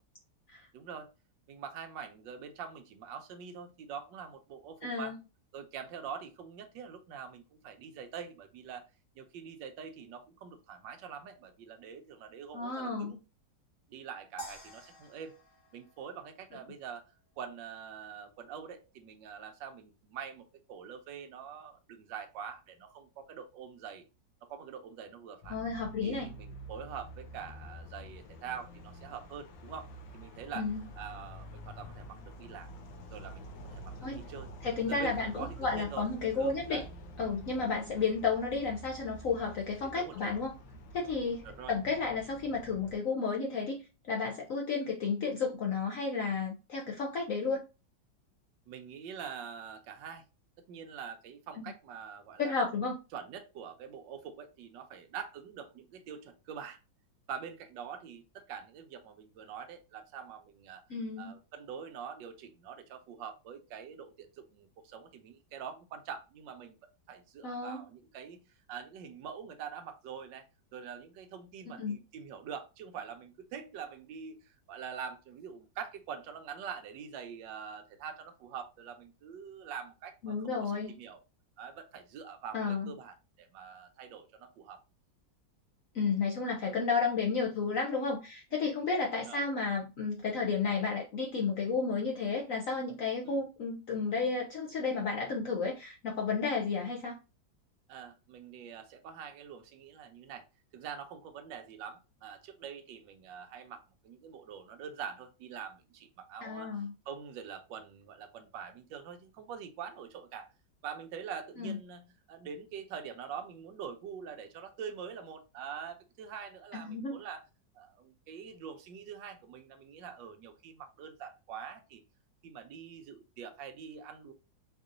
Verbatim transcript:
Đúng rồi, mình mặc hai mảnh rồi bên trong mình chỉ mặc áo sơ mi thôi, thì đó cũng là một bộ Âu phục mà. À. Rồi kèm theo đó thì không nhất thiết là lúc nào mình cũng phải đi giày tây, bởi vì là nhiều khi đi giày tây thì nó cũng không được thoải mái cho lắm ấy, bởi vì là đế thường là đế gỗ rất là Ờ. cứng, đi lại cả ngày thì nó sẽ không êm. Mình phối bằng cái cách là bây giờ quần, ờ, quần âu đấy, thì mình, à, làm sao mình may một cái cổ lơ vê nó đừng dài quá để nó không có cái độ ôm giày, nó có một cái độ ôm giày nó vừa phải. Ờ, hợp lý Thì này. mình phối hợp với cả giày thể thao thì nó sẽ hợp hơn, đúng không? Thì mình thấy là, Ừm. à, mình hoàn toàn có thể mặc được đi làm, rồi là mình cũng có thể mặc được Ôi, đi chơi. thế tính Rồi ra là bên bạn cạnh đó cũng, thì tất gọi là, nhiên có rồi một cái gu ừ, nhất định. đấy. Ừ, nhưng mà bạn sẽ biến tấu nó đi làm sao cho nó phù hợp với cái phong Biến cách tấu của bạn, đúng không? Thế thì Chuẩn rồi. tổng kết lại là sau khi mà thử một cái gu mới như thế đi, là bạn sẽ ưu tiên cái tính tiện dụng của nó hay là theo cái phong cách đấy luôn? Mình nghĩ là cả hai. Tất nhiên là cái phong Ừm. cách mà, gọi Kết là, hợp, đúng không? chuẩn nhất của cái bộ Âu phục ấy thì nó phải đáp ứng được những cái tiêu chuẩn cơ bản. Và bên cạnh đó thì tất cả những cái việc mà mình vừa nói đấy, làm sao mà mình, à, à, Ừm. cân đối nó, điều chỉnh nó để cho phù hợp với cái độ tiện dụng cuộc sống thì mình nghĩ cái đó cũng quan trọng. Nhưng mà mình vẫn phải dựa Ờ. vào những cái, à, những cái hình mẫu người ta đã mặc rồi này, rồi là những cái thông tin Ừm, mà ừm. tìm tìm hiểu được, chứ không phải là mình cứ thích là mình đi, gọi là, làm ch ví dụ cắt cái quần cho nó ngắn lại để đi giày, ờ, thể thao cho nó phù hợp, rồi là mình cứ làm một cách mà Đúng không có sự tìm rồi. hiểu. Đấy, vẫn phải dựa vào một cái Ờ. cơ bản để mà thay đổi cho nó phù hợp. Ừm, nói chung là phải cân đo đong đếm nhiều thứ lắm, đúng không? Thế thì không biết là tại Đúng rồi. sao mà, ừm, cái thời điểm này bạn lại đi tìm một cái gu mới như thế? Là do những cái Ừm. gu, ừm, từng đây trước trước đây mà bạn đã từng thử ấy, nó có vấn đề gì à hay sao? À, mình thì, à, sẽ có hai cái luồng suy nghĩ là như này, thực ra nó không có vấn đề gì lắm. À, trước đây thì mình, à, hay mặc những cái bộ đồ nó đơn giản thôi, đi làm mình chỉ mặc áo, a, À. phông rồi là quần, gọi là, quần vải bình thường thôi chứ không có gì quá nổi trội cả. Và mình thấy là tự Ừm. nhiên, ơ, ơ, đến cái thời điểm nào đó mình muốn đổi gu là để cho nó tươi mới là một. Đấy, cái thứ hai nữa là mình muốn là, ờ, cái luồng suy nghĩ thứ hai của mình là mình nghĩ là, ở nhiều khi mặc đơn giản quá thì khi mà đi dự tiệc hay đi ăn uống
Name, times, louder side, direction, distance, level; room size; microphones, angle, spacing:
voice 1, 0.7-1.1 1.5-5.1 5.5-8.8 9.2-13.2 13.9-15.3 15.7-17.1 17.4-24.1 24.4-25.6 26.0-29.9 30.1-30.7 31.0-32.7 33.1-34.5 34.9-36.1 36.3-36.9 39.8-40.3 41.4-41.8 48.7-50.2 50.7-52.5 53.1-56.8 57.3-60.8 61.2-66.7 67.1-70.5 70.7-81.2 81.6-84.8 89.2-89.4 93.2-93.4 97.9-100.5 100.7-106.8 107.1-110.5 110.8-117.5 117.7-122.0 122.4-124.3, right 7 dB, 75° right, 1.2 m, -45 dB
voice 2, 4.8-5.2 12.5-13.2 25.5-26.3 30.5-30.8 34.0-34.2 34.6-36.8 37.2-40.5 40.9-43.8 44.1-47.6 51.6-51.7 52.4-53.0 60.9-61.3 67.4-67.8 71.8-72.0 80.2-80.9 82.5-82.9 85.9-97.2 106.4-106.9 111.6-111.8 116.7-117.2, left 4 dB, 65° left, 0.8 m, -32 dB
sound 1, 14.4-16.8, right 1 dB, 35° left, 1.0 m, -49 dB
sound 2, 25.4-43.0, equal, 80° left, 1.5 m, -48 dB
4.7 x 2.7 x 2.5 m
omnidirectional pair, 2.1 m